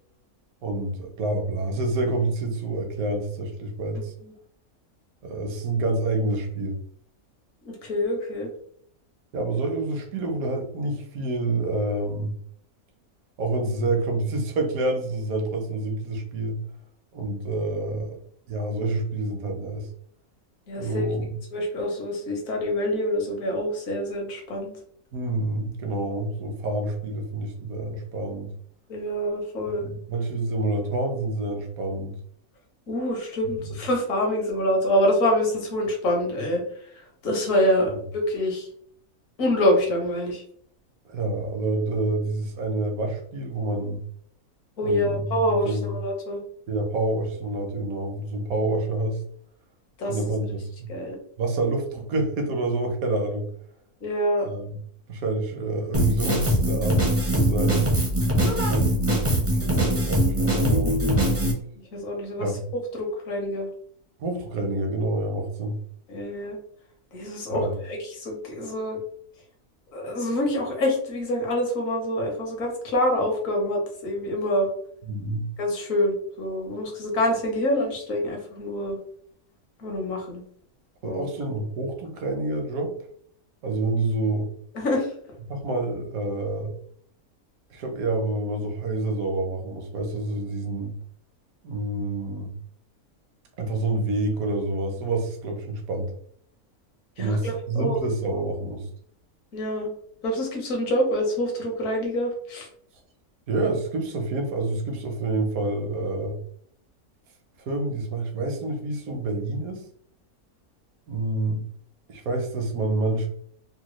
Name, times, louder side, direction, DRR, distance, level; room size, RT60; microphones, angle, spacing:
voice 1, 0.6-4.1 5.2-6.8 9.3-12.4 13.4-16.6 17.1-18.2 18.5-19.9 20.8-21.4 25.1-28.5 29.7-32.2 33.4-33.8 37.9-38.0 41.0-44.0 44.8-46.0 46.7-49.2 50.1-50.9 51.4-53.5 54.4-54.8 55.1-57.8 58.7-61.0 62.4-62.6 64.2-65.8 67.5-67.8 75.0-75.5 81.0-82.9 83.6-84.5 85.5-86.7 87.7-91.0 91.6-92.5 93.6-96.1 97.2-98.9 103.5-106.4 107.6-109.8 111.1-111.6 112.1-113.3, right 2 dB, 75° right, 4 dB, 1.2 m, -28 dB
voice 2, 7.6-8.5 20.7-21.1 21.5-24.7 28.9-29.8 32.9-36.6 36.9-38.7 39.4-40.4 44.8-46.4 50.0-50.2 50.9-51.1 54.0-54.5 61.9-62.5 62.9-63.7 66.1-66.6 67.1-69.0 69.9-74.7 75.6-79.0 79.8-80.4 81.0-81.2 84.7-85.1 97.2-98.0 99.5-99.9 100.2-102.7, left 1 dB, 65° left, 0 dB, 1.3 m, -26 dB
Drum kit, 55.9-61.5, equal, 20° right, 0.4 m, -22 dB
3.6 x 2.2 x 3.0 m, 0.63 s
omnidirectional pair, 1.5 m